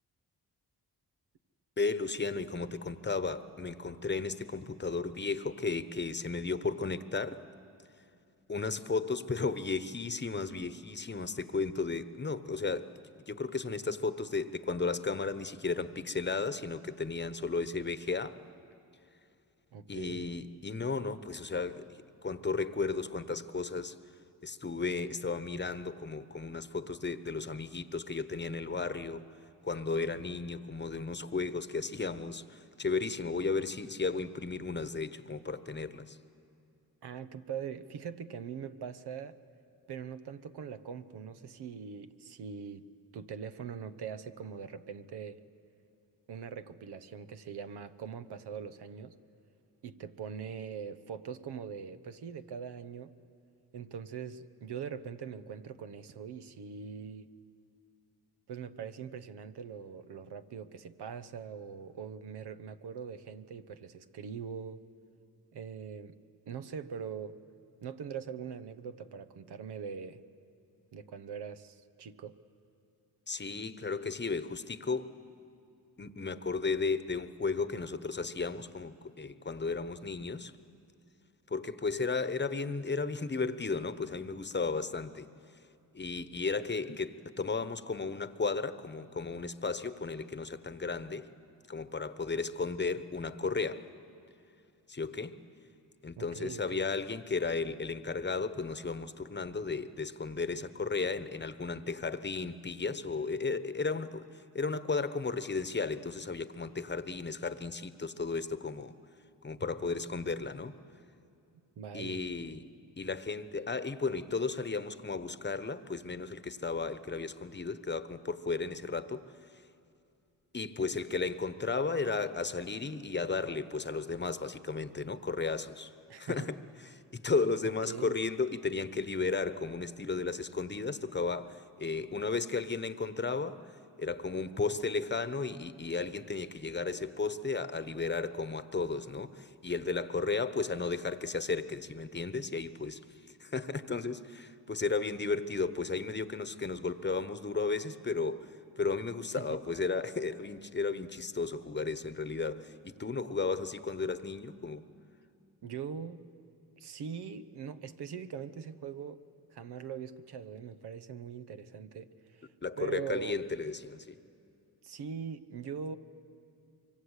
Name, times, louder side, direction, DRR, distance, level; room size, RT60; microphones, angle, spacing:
voice 1, 1.8-7.4 8.5-12.9 13.3-18.4 19.9-24.0 24.4-29.2 29.6-36.2 73.3-75.1 76.0-80.5 81.5-85.3 85.9-91.3 91.7-93.9 94.9-95.3 96.0-108.9 109.4-110.7 111.9-119.2 120.5-125.9 126.2-133.6 134.0-143.0 143.4-154.8 162.6-164.2, left 4 dB, 25° left, 13 dB, 1.1 m, -34 dB
voice 2, 19.7-20.3 37.0-39.4 39.9-45.4 46.3-49.1 49.8-53.1 53.7-57.3 58.5-64.8 65.5-66.2 66.5-67.4 67.8-70.2 70.9-72.4 96.2-96.8 111.8-112.2 126.1-126.5 127.9-128.1 149.4-149.6 155.6-156.2 156.8-159.2 159.5-162.5 162.8-163.4 164.8-166.0, right 7 dB, 80° right, 11 dB, 1.0 m, -42 dB
24.5 x 24.0 x 8.2 m, 2.5 s
cardioid pair, 65°, 39 cm